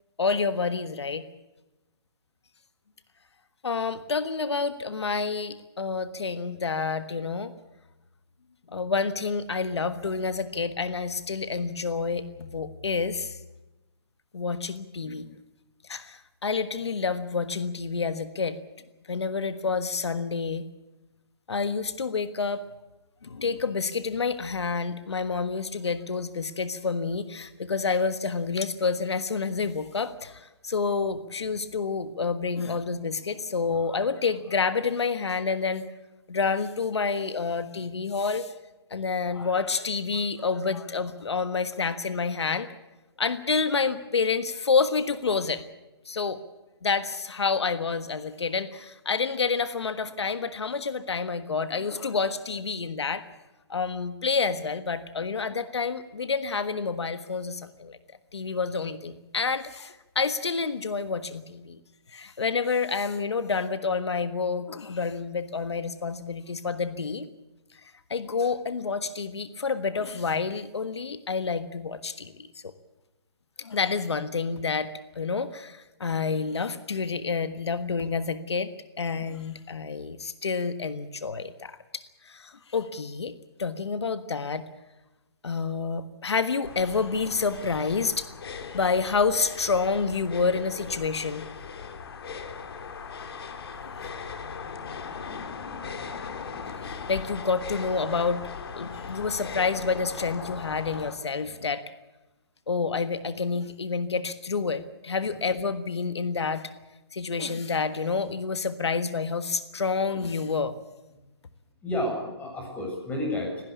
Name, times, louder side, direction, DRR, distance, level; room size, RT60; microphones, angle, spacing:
voice 1, 0.2-1.2 3.6-7.5 8.7-13.4 14.3-15.3 15.9-18.6 19.1-20.6 21.5-22.6 23.2-35.8 36.3-38.5 38.9-42.7 43.2-45.6 46.0-46.4 46.8-53.2 53.7-58.0 58.3-61.8 62.1-67.3 68.1-72.7 73.6-78.7 79.0-83.3 83.6-84.7 85.4-88.3 88.5-91.5 93.8-94.1 96.8-98.4 98.8-101.8 102.7-106.7 107.1-110.8, left 4 dB, 90° left, 11 dB, 1.4 m, -28 dB
sound 1, 86.6-101.1, left 5 dB, 65° left, 2.7 m, -39 dB
voice 2, 111.8-113.6, left 1 dB, 10° left, 1 dB, 7.4 m, -31 dB
20.0 x 17.5 x 8.4 m, 1.1 s
hypercardioid pair, 150°, 14 cm